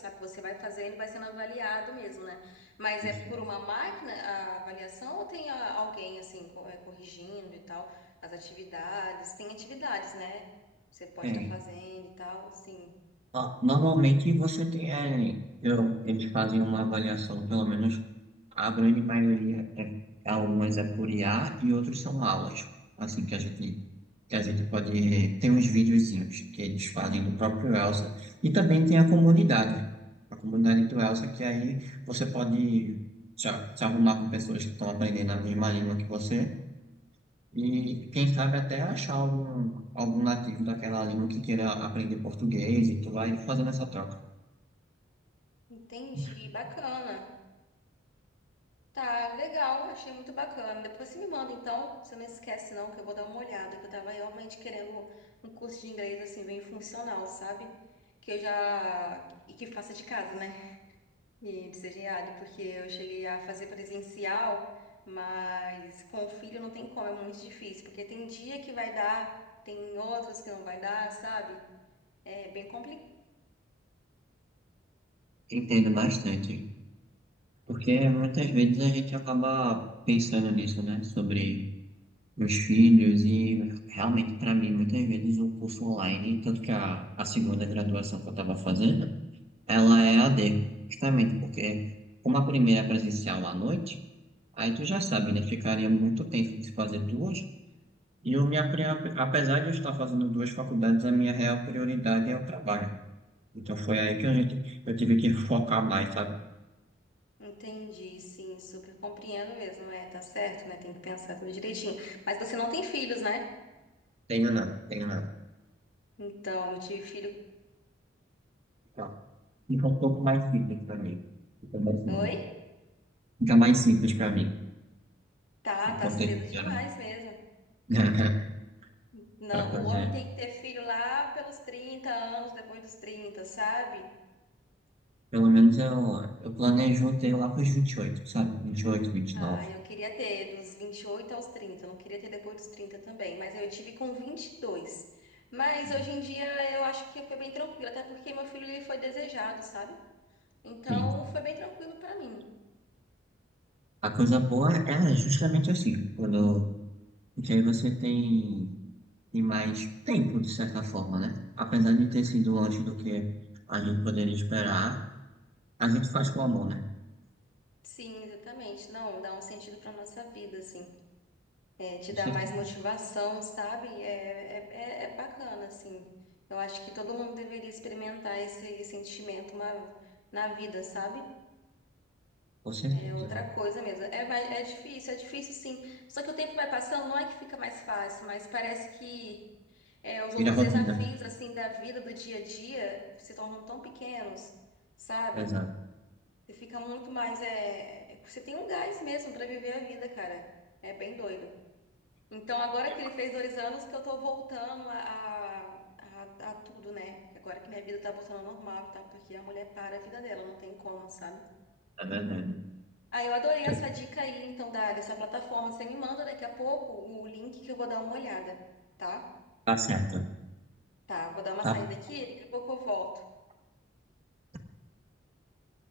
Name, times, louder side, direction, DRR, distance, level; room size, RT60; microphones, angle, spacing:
voice 1, 0.0-10.5 11.0-12.9 45.7-47.3 48.9-55.1 55.4-57.7 58.2-60.8 61.4-64.6 65.1-69.3 69.7-71.6 72.3-73.0 107.4-113.5 116.2-117.3 122.1-122.4 125.6-127.4 129.1-134.1 139.3-145.0 145.3-150.0 150.6-152.5 167.8-170.9 171.8-176.1 176.5-179.9 180.3-181.2 182.9-189.4 190.0-193.0 193.2-194.5 195.1-195.5 196.5-200.4 200.8-201.5 202.3-211.4 213.1-218.6 219.0-219.2 221.1-223.2, left 3 dB, 90° left, 2 dB, 2.6 m, -36 dB
voice 2, 13.3-15.3 15.6-18.0 18.6-19.9 20.2-22.6 23.0-23.7 24.3-29.8 30.3-33.0 33.4-36.5 37.5-44.1 46.1-46.3 75.5-76.6 77.7-81.6 82.4-89.1 89.7-90.6 91.0-91.8 92.2-94.0 94.6-97.4 98.2-102.9 103.5-106.4 114.3-115.3 119.0-119.1 119.7-121.2 121.7-122.2 123.4-124.5 125.9-126.8 127.9-128.4 129.5-130.1 135.3-139.6 150.9-151.1 154.0-156.7 157.4-158.8 159.3-163.3 163.7-165.0 165.8-166.8 172.3-172.4 182.6-183.3 190.4-191.0 195.3-195.7 212.0-212.6 219.7-220.3 221.6-221.7, right 1 dB, 35° right, 5 dB, 1.3 m, -27 dB
23.0 x 18.0 x 2.5 m, 1.0 s
head